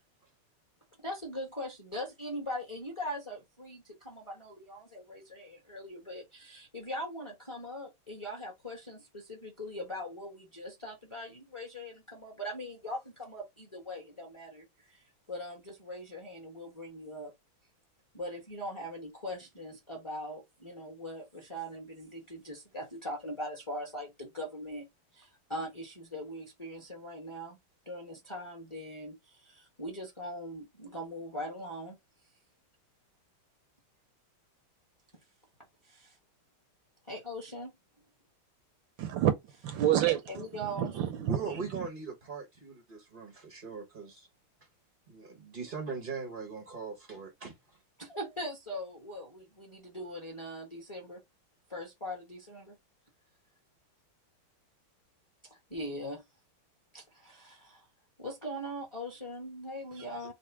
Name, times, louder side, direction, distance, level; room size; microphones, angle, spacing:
voice 1, 1.0-15.0 15.3-17.3 18.1-24.9 25.1-27.6 27.8-32.0 35.9-36.1 37.1-37.7 40.3-40.9 48.0-51.2 51.7-52.7 55.7-56.2 56.9-57.8 58.2-60.3, equal, 20° left, 0.8 m, -41 dB
voice 2, 39.0-39.3 39.6-40.2 40.6-41.6 60.0-60.1, right 11 dB, 75° right, 1.2 m, -28 dB
voice 3, 41.3-44.3 45.1-47.6, right 5 dB, 50° right, 0.6 m, -40 dB
4.1 x 2.2 x 4.4 m
omnidirectional pair, 2.3 m